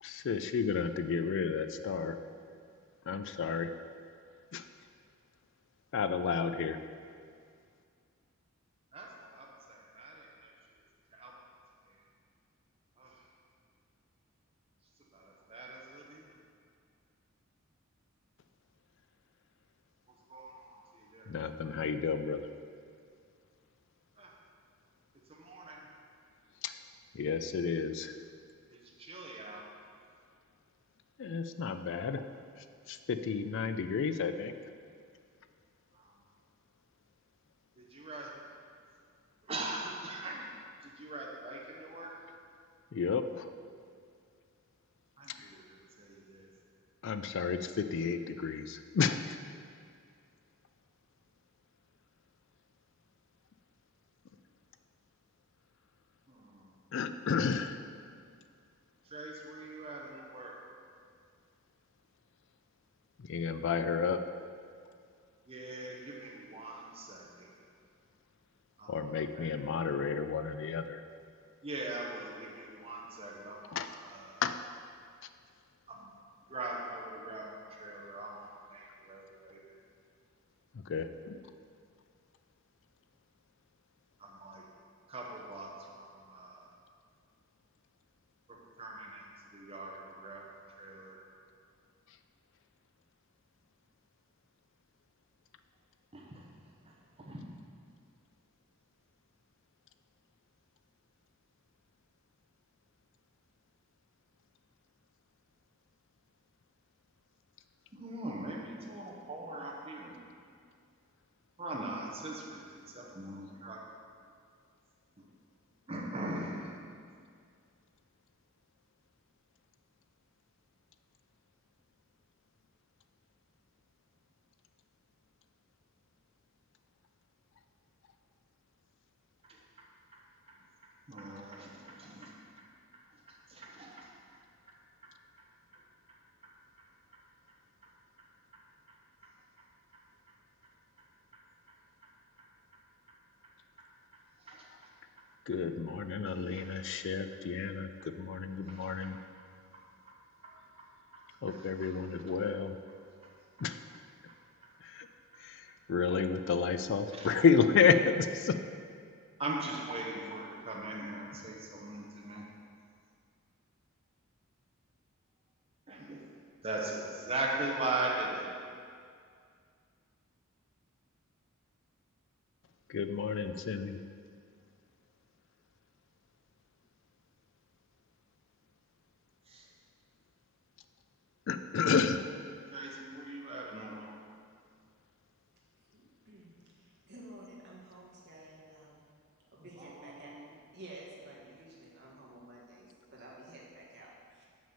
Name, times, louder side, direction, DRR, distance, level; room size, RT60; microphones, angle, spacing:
voice 1, 0.0-2.2 3.1-3.7 4.5-4.6 5.9-6.8 21.3-22.5 26.6-26.8 27.1-28.2 31.2-32.2 32.6-34.5 42.9-43.5 45.4-45.5 47.0-49.4 56.9-57.9 63.2-64.2 68.9-71.0 73.7-73.9 74.4-74.6 80.7-81.5 145.5-149.2 151.4-152.8 153.6-153.8 154.8-155.1 155.4-158.6 172.9-174.0 181.5-182.3, left 6 dB, 60° left, 10 dB, 0.4 m, -31 dB
voice 2, 8.9-10.5 11.1-11.3 11.9-12.0 13.0-13.2 15.1-16.4 20.1-21.3 24.2-24.3 25.3-25.9 28.7-29.6 35.9-36.1 37.8-38.3 39.4-40.5 40.8-42.1 45.2-46.5 56.3-56.7 59.0-60.7 65.4-67.6 68.8-69.5 71.6-74.4 75.9-76.1 76.5-79.7 84.2-84.6 85.1-86.7 88.5-91.2 96.1-97.4 107.9-110.2 111.6-113.8 115.2-115.3 115.9-116.8 129.5-129.6 130.5-130.6 131.1-132.4 133.5-134.2 135.7-135.8 144.4-144.7 146.5-146.8 148.7-149.1 149.7-149.8 150.4-150.6 151.5-151.9 157.1-157.3 159.4-162.5 165.9-166.2 166.6-168.5 179.5-179.7 182.7-184.2 189.6-190.6, right 2 dB, 30° right, -2 dB, 1.1 m, -41 dB
voice 3, 185.9-186.5 186.8-189.0 189.5-190.3 190.7-194.5, right 1 dB, 55° right, -4 dB, 1.6 m, -52 dB
6.1 x 5.6 x 7.0 m, 2.2 s
head